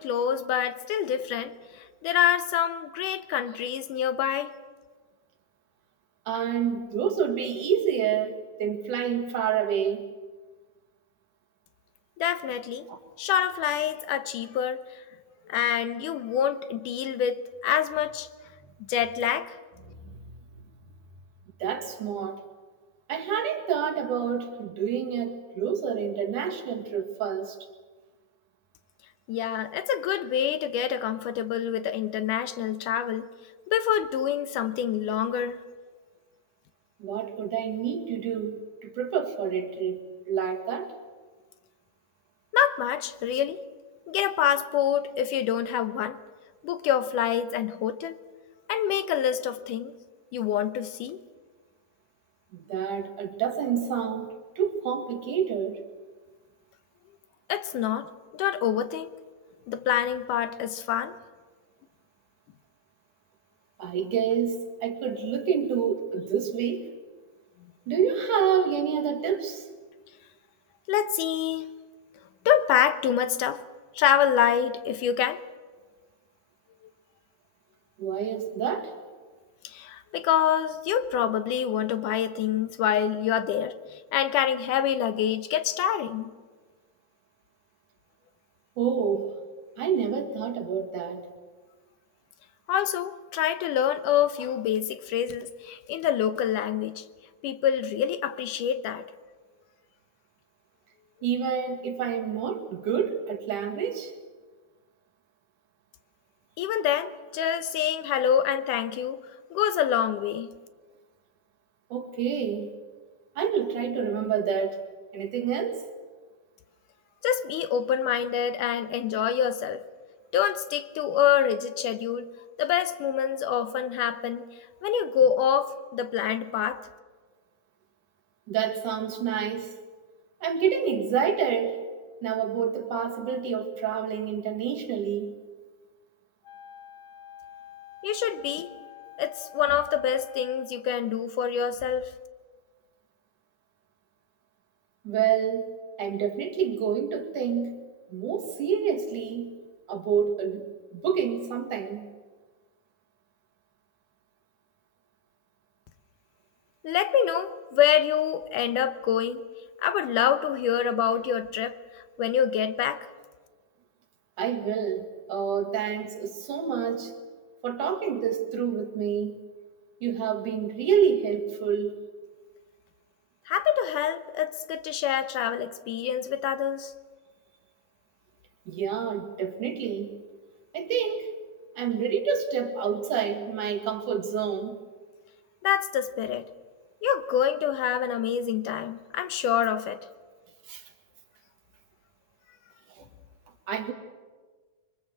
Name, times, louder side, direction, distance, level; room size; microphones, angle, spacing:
voice 1, 0.0-4.6 12.2-12.9 13.2-15.0 15.5-18.3 18.9-19.5 29.3-33.3 33.7-35.6 42.5-43.6 44.1-46.2 46.6-48.2 48.7-49.9 50.3-51.2 57.5-59.1 59.7-61.2 70.9-71.7 72.5-73.6 73.9-75.4 79.6-86.3 92.7-97.0 97.4-99.1 106.6-109.2 109.5-110.5 117.2-119.8 120.3-122.3 122.6-124.4 124.8-126.8 138.0-138.7 139.2-142.1 156.8-159.4 159.8-163.1 173.5-176.9 185.6-186.5 187.0-190.0, left 9 dB, 85° left, 2.6 m, -26 dB
voice 2, 6.3-10.1 12.9-13.0 20.1-20.3 21.6-22.4 23.1-27.6 37.0-40.0 40.3-40.9 52.5-54.3 54.6-55.8 63.8-66.9 67.9-69.7 78.0-78.9 88.8-89.3 89.8-91.3 101.2-104.1 111.9-112.8 113.4-114.8 115.1-115.8 128.5-129.7 130.4-131.8 132.2-135.4 145.1-145.7 146.0-147.8 148.1-149.5 149.9-150.6 150.9-152.1 164.4-167.1 167.6-169.4 170.0-172.0 178.7-180.2 180.7-181.3 181.8-184.8 190.7-190.8 192.9-193.1 193.7-193.9, right 8 dB, 75° right, 3.5 m, -28 dB
Wind instrument woodwind instrument, 136.4-140.9, left 12 dB, 50° left, 3.2 m, -47 dB
25.0 x 24.0 x 7.7 m
omnidirectional pair, 3.6 m